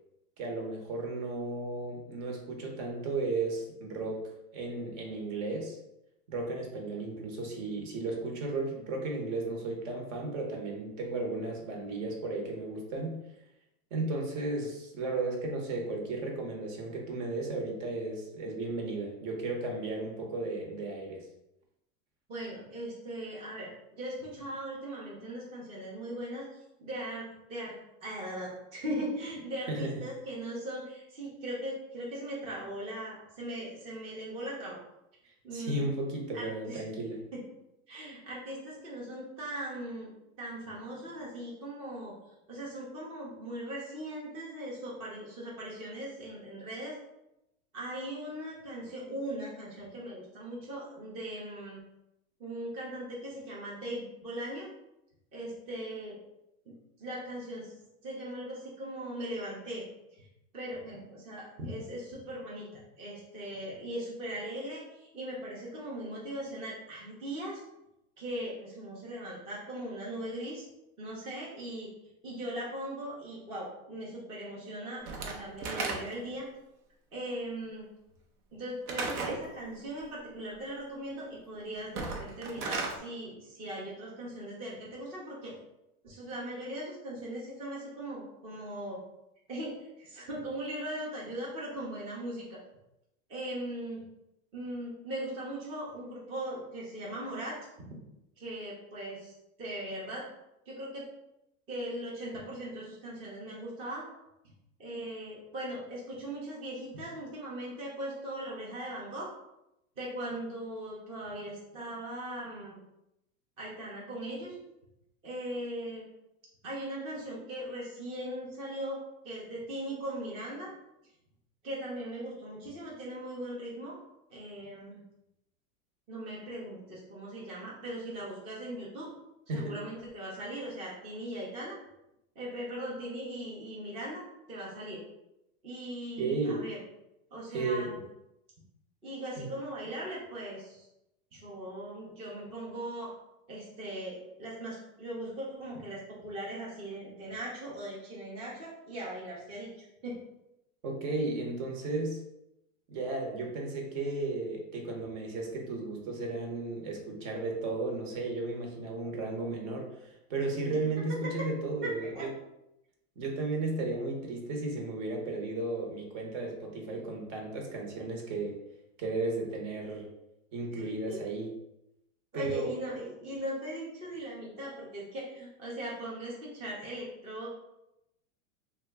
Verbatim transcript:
que a lo mejor no, no escucho tanto es rock en, en inglés, rock en español incluso si, si lo escucho rock, rock en inglés no soy tan fan, pero también tengo algunas bandillas por ahí que me gustan. Entonces, la verdad es que no sé, cualquier recomendación que tú me des ahorita es, es bienvenida. Yo quiero cambiar un poco de, de aires. Bueno, este, a ver, yo he escuchado últimamente unas canciones muy buenas de ar- de ar- ah, de artistas que no son, sí, creo que creo que se me trabó la, se me se me lenguó la traba. Sí, Mm, un poquito, ar- pero tranquila. artistas que no son tan tan famosos así como, o sea, son como muy recientes de su apari- sus apariciones en, en redes. Hay una canción, una canción que me gusta mucho de mm, un cantante que se llama Dave Bolaño. Este, la canción se llama algo así como Me levanté, pero bueno, o sea, es es súper bonita, este, y es súper alegre y me parece como muy motivacional. Hay días que pues uno se levanta como una nube gris, no sé, y, y yo la pongo y wow, me súper emociona, o sea, me, me alegra el día. Em, entonces, creo que esa canción en particular te la recomiendo y podrías de repente mirar si, si hay otras canciones de él que te gustan, porque su- la mayoría de sus canciones sí son así como, como, son como un libro de autoayuda, pero con buena música. Em, mm, Me gusta mucho un grupo que se llama Morat, que pues de verdad, yo creo que, que el ochenta por ciento de sus canciones me han gustado. Eh, bueno, escucho muchas viejitas. Últimamente he puesto La Oreja de Van Gogh, de cuando todavía estaba mm, Aitana con ellos. Eh, Hay una canción que recién salió, que es de Tini con Miranda, que también me gustó muchísimo, tiene muy buen ritmo. Em, no me preguntes cómo se llama, pero si la buscas en YouTube, seguramente te va a salir, o sea, Tini y Aitana, eh, pe- perdón, Tini y, y Miranda, te va a salir. Y a Ok, ver, o sea, que y así como bailable, pues yo, yo me pongo este, las más, yo busco como que las populares así de, de Nacho o de Chino y Nacho y a bailar se ha dicho. Ok, entonces ya yo pensé que, que cuando me decías que tus gustos eran escuchar de todo, no sé, yo me imaginaba un rango menor, pero sí realmente escuchas de todo. eh. Yo, yo también estaría muy triste si se me hubiera perdido mi cuenta de Spotify con tantas canciones que, que debes de tener incluidas ahí. Oye, y Pero no, y, y no te he dicho ni la mitad, porque es que, o sea, ponme a escuchar electro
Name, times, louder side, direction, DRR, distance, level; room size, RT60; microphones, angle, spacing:
voice 1, 0.4-5.8 6.3-13.2 13.9-21.2 29.7-30.0 35.2-37.3 129.5-129.8 136.2-136.6 137.5-137.9 139.4-139.5 150.8-152.2 152.9-162.1 163.2-168.6 169.0-170.1 170.5-171.5 172.3-172.7, right 2 dB, 60° right, 1 dB, 0.9 m, -34 dB
voice 2, 22.3-27.7 28.0-34.8 35.4-35.8 36.3-36.9 37.3-37.4 37.9-40.1 40.4-42.1 42.5-47.0 47.7-51.8 52.4-54.7 55.3-56.2 56.7-56.8 57.0-57.7 58.0-59.9 60.2-60.3 60.5-67.6 68.2-70.7 71.0-71.9 72.2-76.5 77.1-77.9 78.5-85.5 86.0-89.0 89.5-92.6 93.3-94.0 94.5-97.6 98.4-99.3 99.6-100.3 100.7-101.1 101.7-104.1 104.8-109.3 110.0-112.8 113.6-114.6 115.2-116.0 116.6-120.7 121.6-124.0 124.3-125.0 126.1-129.1 129.5-131.8 132.4-134.2 134.5-135.0 135.6-136.8 137.3-138.0 139.0-140.9 141.3-143.1 143.5-150.2 160.7-160.8 161.4-161.5 161.8-162.3 170.7-171.2 172.3-177.5, right 1 dB, 15° right, -5 dB, 0.4 m, -39 dB
Slam / Wood, 75.1-76.4 78.9-79.4 81.8-83.0, right 3 dB, 85° right, 0.8 m, -35 dB
2.7 x 2.3 x 3.3 m, 0.87 s
supercardioid pair, 140°, 43 cm